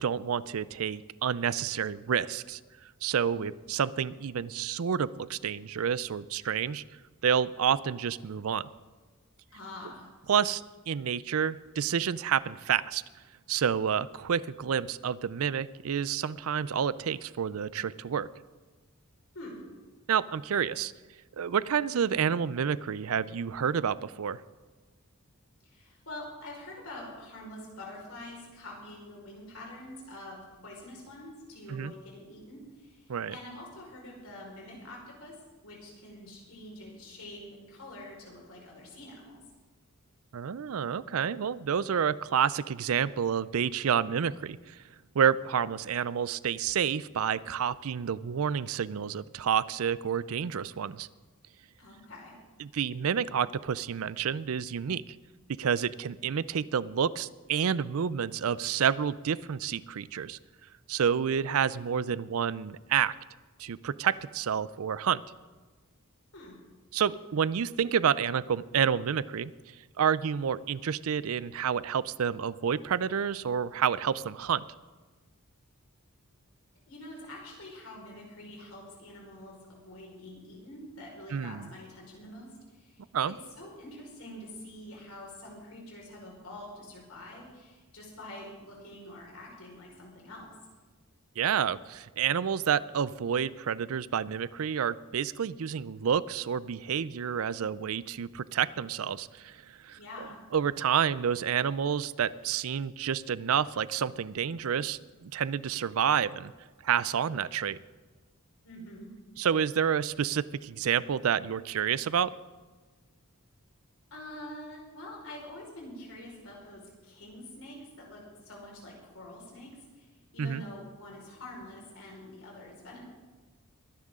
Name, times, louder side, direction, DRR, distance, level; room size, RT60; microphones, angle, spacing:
voice 1, 0.0-2.6 3.0-6.8 7.2-8.7 10.3-13.0 13.5-18.3 20.1-20.9 21.4-24.4 31.7-31.9 33.1-33.3 40.3-44.8 45.1-51.1 52.6-55.2 55.5-60.4 60.9-63.2 63.6-65.2 66.9-69.5 70.0-74.7 81.3-81.7 83.1-83.3 91.4-99.6 99.8-100.0 100.5-106.5 106.8-107.8 109.4-112.3 120.4-120.6, right 8 dB, 70° right, 18 dB, 0.4 m, -29 dB
voice 2, 9.5-10.1 19.3-19.6 25.6-35.4 35.6-39.4 51.8-52.3 66.3-66.6 76.9-90.5 100.0-100.4 108.6-109.1 114.1-120.1 120.3-123.0, left 1 dB, 70° left, -1 dB, 4.8 m, -46 dB
22.5 x 10.5 x 3.7 m, 1.3 s
head